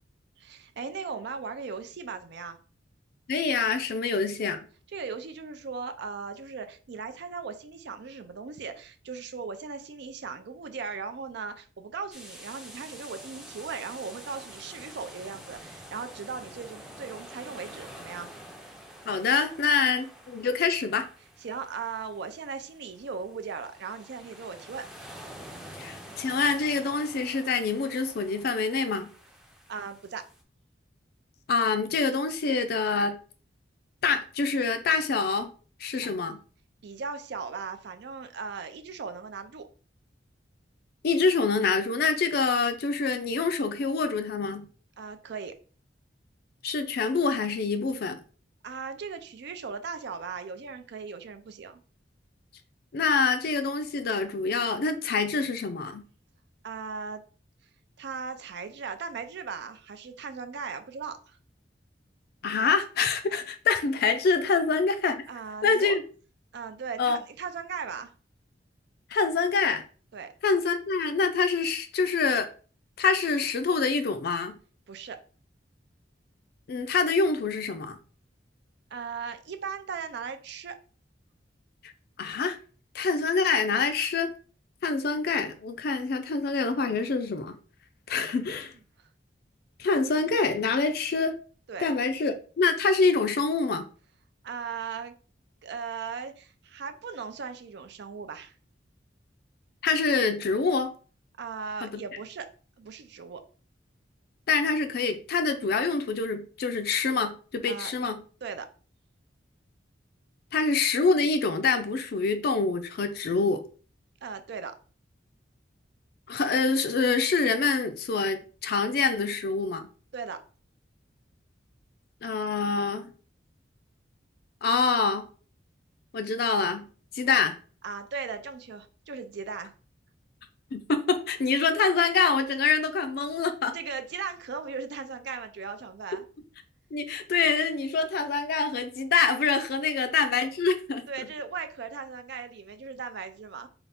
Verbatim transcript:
哎，那个我们来玩个游戏吧，怎么样？可以呀，什么游戏啊？这个游戏就是说，呃，就是你来猜猜我心里想的是什么东西。就是说，我现在心里想一个物件儿，然后呢，我不告诉你，然后你开始对我进行提问，然后我会告诉你是与否这个样子，然后直到你最终最终猜中为止，怎么样？好的，那你就开始吧。行啊，呃我现在心里已经有个物件儿了，然后你现在可以对我提问。请问这个东西是在你目之所及范围内吗？啊，不在。啊，这个东西的大就是大小是什么？比较小吧，反正呃一只手能够拿得住。一只手能拿得住。那这个就是你用手可以握住它吗？啊，可以。是全部还是一部分？啊，这个取决于手的大小吧，有些人可以，有些人不行。那这个东西的主要它材质是什么？啊，它材质啊，蛋白质吧，还是碳酸钙啊？不知道。啊，蛋白质、碳酸钙。啊，那这个如果，嗯，对，碳呃碳酸钙吧。碳酸钙，对。碳酸钙，那它是石就是它是石头的一种吗？不是。嗯，它的用途是什么呃，一般大家拿来吃。啊？碳酸钙拿来吃，碳酸钙，我看一下碳酸钙的化学式是什么？碳酸钙拿来吃，对。蛋白质，那它是一种生物吗？啊，呃，还不能算是一种生物吧？它是植物？啊，啊，不对，也不是，不是植物。但是它是可以，它的主要用途就是就是吃吗？就被啊，吃吗？对的。它是食物的一种，但不属于动物和植物。呃，对的。和呃是是人们所常见的食物吗？对的。呃，哦，我知道了，鸡蛋。啊，对的，正确，就是鸡蛋。你一说碳酸钙，我整个人都快懵了。这个鸡蛋壳不就是碳酸钙吗？主要成分。你对你说碳酸钙和鸡蛋，不是和那个蛋白质。对，这是外壳碳酸钙，里面就是蛋白质嘛。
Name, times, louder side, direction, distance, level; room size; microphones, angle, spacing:
voice 1, 0.4-2.6 4.9-18.3 21.4-24.9 29.7-30.3 36.8-39.7 45.0-45.6 48.6-51.8 56.6-57.2 58.0-61.4 65.3-66.0 66.5-68.1 70.1-70.3 74.9-75.2 78.9-80.8 91.7-91.9 94.4-95.1 95.6-98.5 101.4-102.5 102.8-103.4 107.7-107.9 108.4-108.7 114.2-114.8 120.1-120.4 127.8-129.7 133.6-136.2 141.1-143.7, right 5 dB, 65° right, 0.5 m, -38 dB
voice 2, 3.3-4.6 19.1-21.1 25.8-29.1 31.5-33.2 34.0-35.5 35.8-36.4 41.0-44.7 46.6-48.2 52.9-56.0 62.4-65.2 65.6-66.0 67.0-67.2 69.1-69.8 70.4-72.5 73.0-74.6 76.7-78.0 81.8-81.9 82.2-82.6 82.9-84.3 84.8-87.6 88.1-88.7 89.8-91.3 91.8-93.9 99.8-100.9 101.8-102.0 104.5-108.2 110.5-113.6 116.3-119.9 122.2-123.1 124.6-125.3 126.1-126.9 127.1-127.6 130.7-133.7 136.9-141.0, left 4 dB, 55° left, 0.4 m, -26 dB
sound 1, 12.1-30.4, equal, 5° right, 0.5 m, -48 dB
4.0 x 2.4 x 3.4 m
head